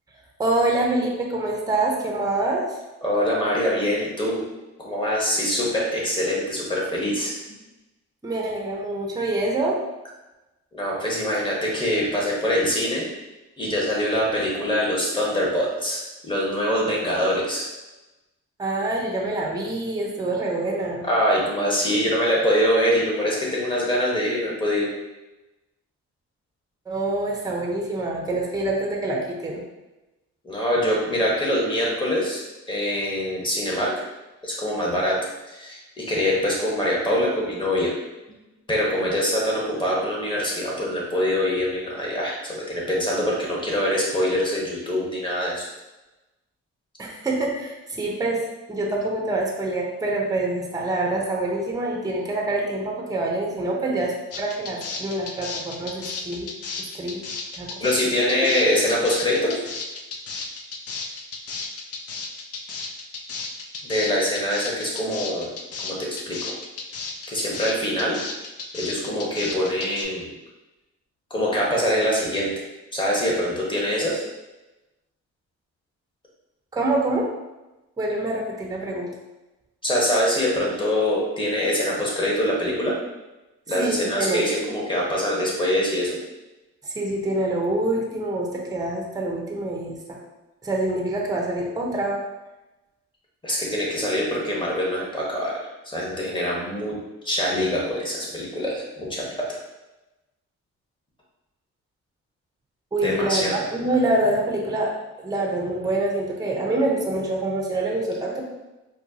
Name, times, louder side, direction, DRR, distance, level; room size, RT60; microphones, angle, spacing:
voice 1, 0.4-2.8 8.2-9.8 18.6-21.1 26.9-29.6 47.0-48.4 48.7-56.5 56.9-57.2 57.5-57.8 58.4-58.5 76.7-77.3 78.0-79.1 83.7-84.4 86.8-90.2 90.6-92.2 102.9-104.9 105.2-108.4, right 2 dB, 10° right, -1 dB, 0.6 m, -26 dB
voice 2, 3.0-4.4 4.8-7.3 10.7-13.1 13.6-16.0 16.2-17.6 21.0-24.9 30.4-32.4 32.7-33.9 34.4-35.2 35.5-37.9 38.7-45.6 57.8-59.6 63.8-65.5 65.8-66.4 67.3-68.2 68.7-70.3 71.3-72.5 72.9-74.2 79.8-82.9 83.7-86.2 93.4-95.5 95.8-97.0 97.2-99.2 103.0-103.6, equal, 15° left, -4 dB, 1.2 m, -24 dB
sound 1, 54.3-70.0, left 4 dB, 55° left, 0.5 m, -33 dB
4.3 x 2.3 x 2.7 m, 1.0 s
cardioid pair, 90°, 30 cm